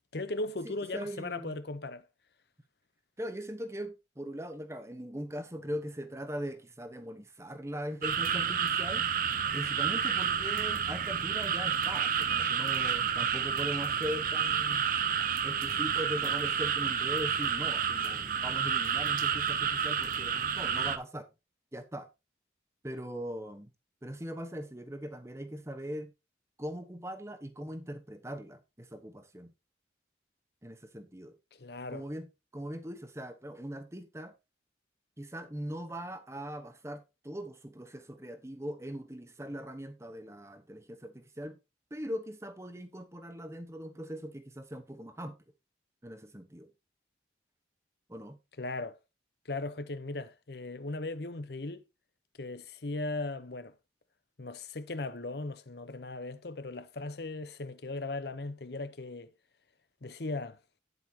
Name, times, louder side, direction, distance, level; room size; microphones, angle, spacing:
voice 1, 0.1-2.1 31.5-32.1 48.6-49.0 49.5-51.8 52.4-53.7 54.4-59.3 60.0-60.6, left 2 dB, 60° left, 0.8 m, -38 dB
voice 2, 0.6-1.6 3.2-9.0 9.5-14.9 15.4-21.3 21.7-22.1 22.8-23.7 24.0-26.1 26.6-29.5 30.6-31.4 31.9-34.3 35.2-41.6 41.9-45.4 46.0-46.7 48.1-48.4, equal, 15° right, 1.1 m, -40 dB
sound 1, 8.0-21.0, right 7 dB, 50° right, 0.8 m, -30 dB
9.4 x 8.0 x 2.9 m
head